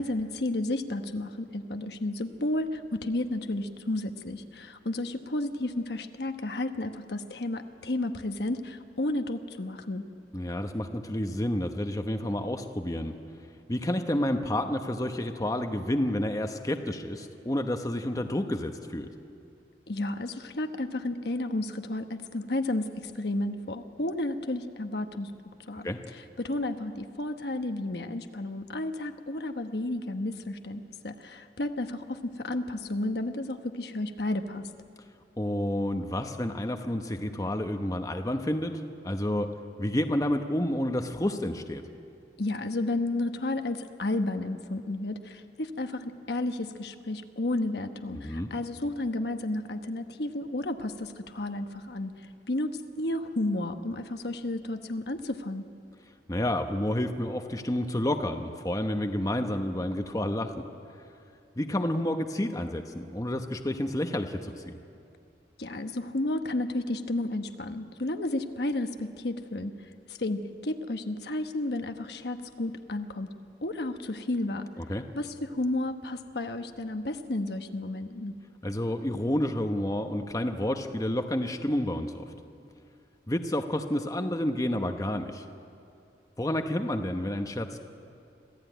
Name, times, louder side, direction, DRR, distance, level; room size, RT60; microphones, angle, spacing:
voice 1, 0.0-10.0 19.9-25.3 25.7-34.7 42.4-52.1 52.5-55.6 65.6-69.7 70.1-73.3 73.6-74.7 75.1-78.3, left 2 dB, 60° left, 7 dB, 1.1 m, -32 dB
voice 2, 10.3-13.1 13.7-19.1 25.8-26.0 35.4-39.5 39.8-41.8 48.1-48.5 56.3-60.6 61.6-64.7 74.8-75.0 78.6-82.3 83.3-85.4 86.4-87.8, left 1 dB, 20° left, 5 dB, 0.9 m, -30 dB
26.0 x 15.5 x 9.2 m, 2.6 s
head